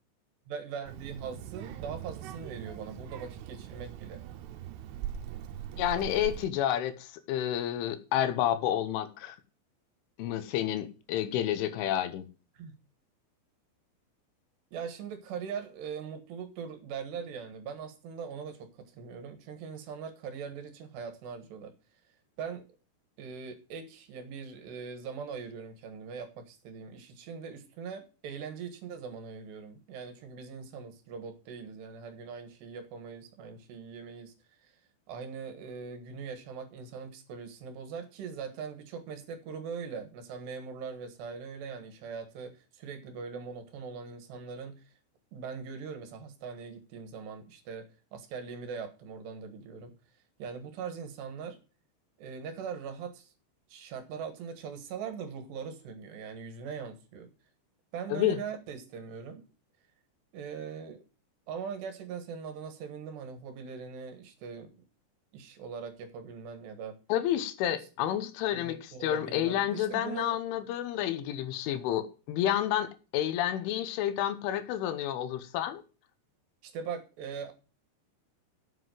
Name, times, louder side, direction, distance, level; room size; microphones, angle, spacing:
voice 1, 0.5-4.2 12.5-12.7 14.7-21.7 22.4-22.7 23.2-34.3 34.6-34.7 35.1-44.9 45.3-49.9 50.4-51.6 52.2-53.3 53.7-57.3 57.9-59.4 60.3-61.0 61.5-64.7 65.3-67.0 68.5-70.4 76.6-77.5, right 6 dB, 70° right, 3.2 m, -41 dB
Child speech kid speaking, 0.9-6.5, right 11 dB, 85° right, 3.5 m, -41 dB
voice 2, 5.8-9.4 10.2-12.3 58.1-58.4 67.1-75.8, left 11 dB, 80° left, 3.3 m, -30 dB
7.9 x 7.7 x 7.7 m
omnidirectional pair, 5.7 m